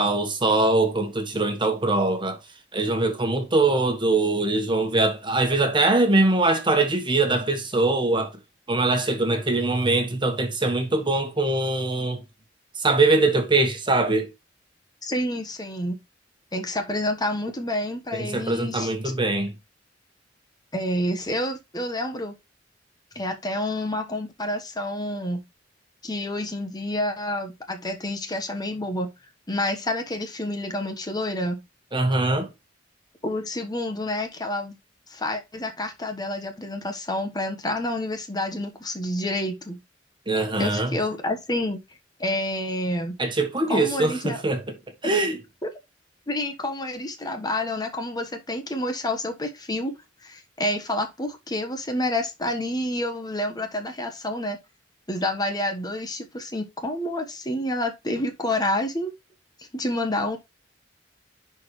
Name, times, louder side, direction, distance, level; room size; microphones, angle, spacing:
voice 1, 0.0-2.4 2.7-8.3 8.7-12.2 12.8-14.3 18.1-19.5 31.9-32.5 40.3-41.0 43.2-44.6 45.0-45.4, right 2 dB, 25° right, 1.5 m, -22 dB
voice 2, 15.0-16.0 16.5-18.9 20.7-22.4 23.1-25.4 26.0-29.1 29.5-31.6 33.2-34.7 35.1-39.8 40.6-41.8 42.2-43.2 43.7-44.4 45.0-45.2 45.6-45.7 46.3-49.9 50.2-54.6 55.1-59.1 59.7-60.4, left 1 dB, 20° left, 1.2 m, -28 dB
10.5 x 4.5 x 3.1 m
head